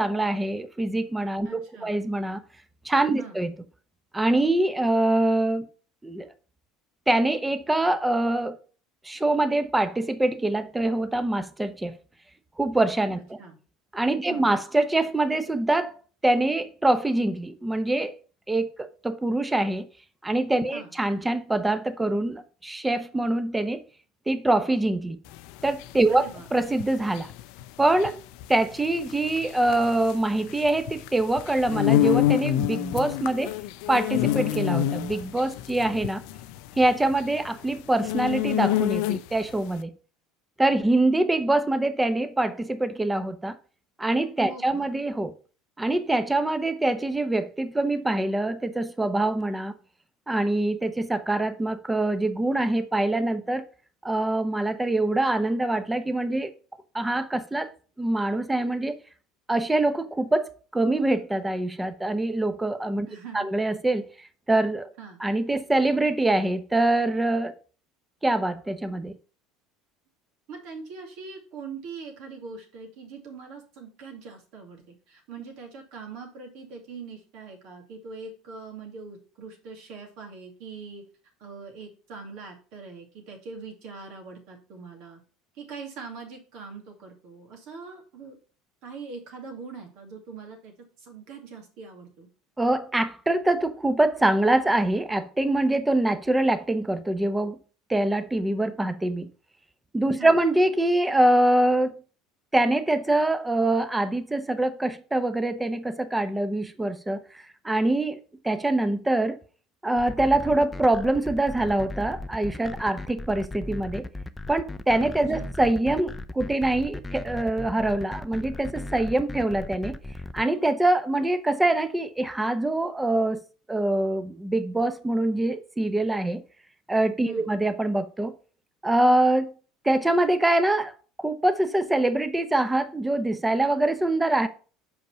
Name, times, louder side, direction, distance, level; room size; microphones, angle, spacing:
voice 1, 0.0-2.4 2.8-3.5 4.1-5.7 6.0-6.3 7.1-8.6 9.0-12.0 12.6-13.4 13.9-15.9 16.2-18.2 18.5-19.9 20.2-23.8 24.3-25.2 25.6-27.3 27.8-28.2 28.5-33.5 33.9-36.2 36.8-39.9 40.6-43.5 44.0-45.3 45.8-49.7 50.3-53.6 54.0-56.5 56.9-57.7 58.0-59.0 59.5-63.1 63.3-64.9 65.2-67.6 68.2-69.1 92.6-97.6 97.9-99.3 99.9-101.9 102.5-109.4 109.8-114.0 114.5-119.9 120.3-126.4 126.9-128.3 128.8-129.5 129.8-130.9 131.2-134.5, right 2 dB, 10° right, 0.9 m, -24 dB
voice 2, 1.4-1.9 3.2-3.4 13.4-13.6 14.3-14.5 20.7-21.0 26.1-26.5 44.5-44.9 63.1-63.5 65.0-65.2 70.5-81.0 81.4-85.2 85.5-88.4 88.8-92.3 100.2-100.4 115.3-115.5 127.3-127.5, right 5 dB, 65° right, 2.4 m, -42 dB
sound 1, 25.3-39.5, left 14 dB, 70° left, 0.4 m, -27 dB
sound 2, 110.0-120.4, left 2 dB, 15° left, 0.6 m, -37 dB
5.8 x 5.2 x 5.6 m
hypercardioid pair, 75°, 0 cm